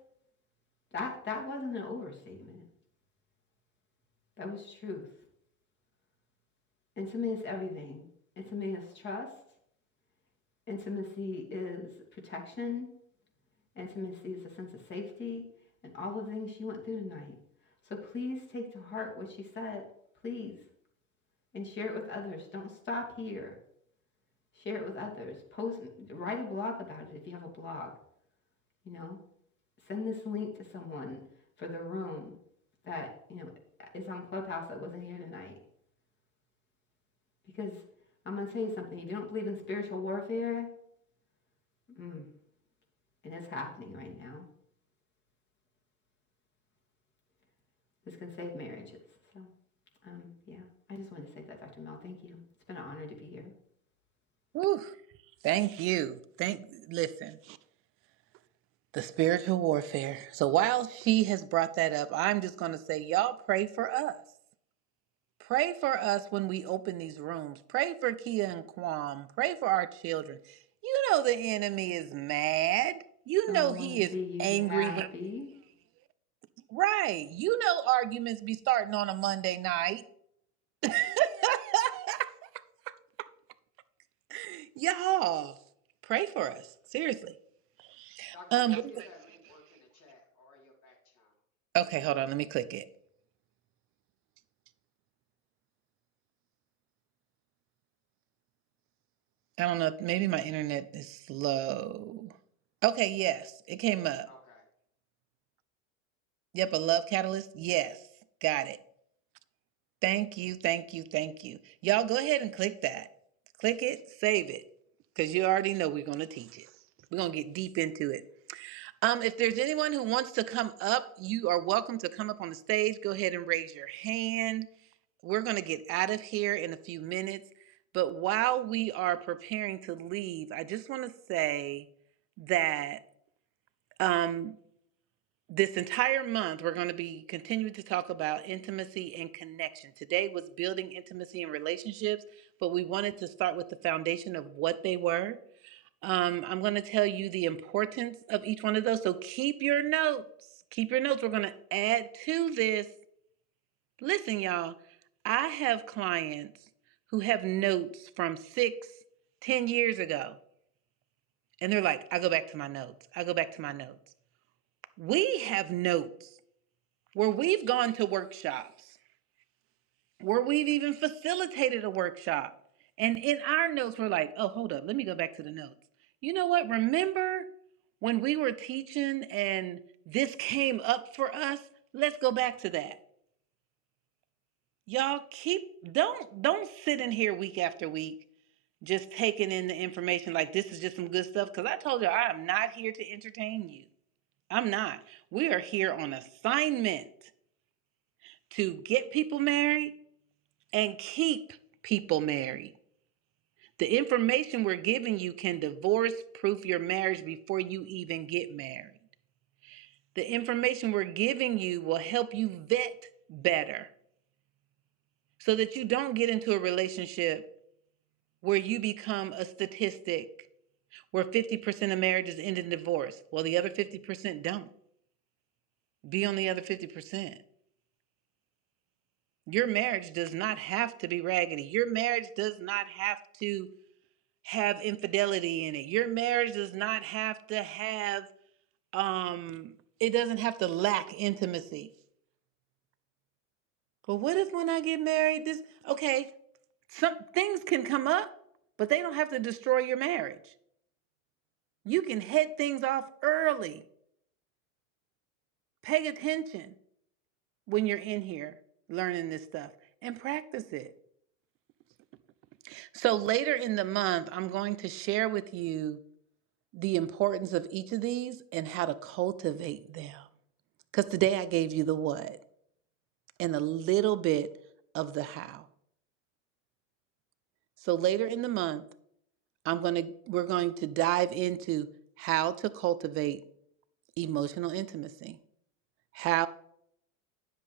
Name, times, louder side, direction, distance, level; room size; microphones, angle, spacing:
voice 1, 0.9-2.6 4.4-5.1 7.0-8.1 8.4-9.3 10.7-11.9 12.2-12.9 13.8-15.4 15.9-17.3 17.9-19.8 20.2-20.6 21.5-23.5 24.6-27.9 28.9-29.2 29.9-31.2 31.6-32.4 32.8-33.5 33.8-35.5 37.5-37.8 38.3-40.7 42.0-42.2 43.2-44.5 48.1-48.9 49.3-49.5 50.0-52.4 52.7-53.5 73.5-75.5, left 3 dB, 25° left, 2.4 m, -38 dB
voice 2, 54.5-54.9 55.4-57.6 58.9-64.2 65.4-70.6 70.8-74.1 74.4-75.1 76.7-80.0 80.8-82.3 84.3-85.5 86.0-87.3 88.0-89.1 91.7-92.9 99.6-102.3 102.8-104.3 106.5-108.0 108.4-108.8 110.0-113.1 113.6-114.6 115.2-116.7 117.1-118.2 118.5-124.7 125.2-127.4 127.9-131.8 132.4-133.0 134.0-134.6 135.5-142.2 142.6-145.4 145.6-150.2 150.7-152.9 154.0-154.7 155.2-156.5 157.1-158.7 159.4-160.4 161.6-164.0 165.0-166.3 167.1-168.7 170.2-172.5 173.0-175.7 176.2-177.5 178.0-179.8 180.1-181.6 181.9-183.0 184.9-188.1 188.8-193.8 194.5-197.1 198.2-199.9 200.7-201.4 201.8-202.7 203.8-208.9 209.7-209.9 210.2-212.9 213.3-213.9 215.4-217.4 218.4-220.3 220.9-224.7 226.0-227.4 229.5-233.7 234.4-238.3 238.9-239.7 240.0-241.9 244.1-246.3 246.9-248.3 248.8-250.4 251.9-253.8 255.8-256.7 257.7-258.6 258.9-259.7 260.0-260.9 262.6-266.0 266.7-270.3 270.9-272.4 273.4-274.5 274.9-275.6 277.8-278.8 279.6-281.9 282.2-283.4 284.2-285.4 286.1-286.5, right 15 dB, 35° right, 0.5 m, -30 dB
voice 3, 88.3-91.3 104.3-104.6, left 2 dB, 45° left, 3.6 m, -54 dB
10.0 x 7.5 x 3.3 m
hypercardioid pair, 115°, 41 cm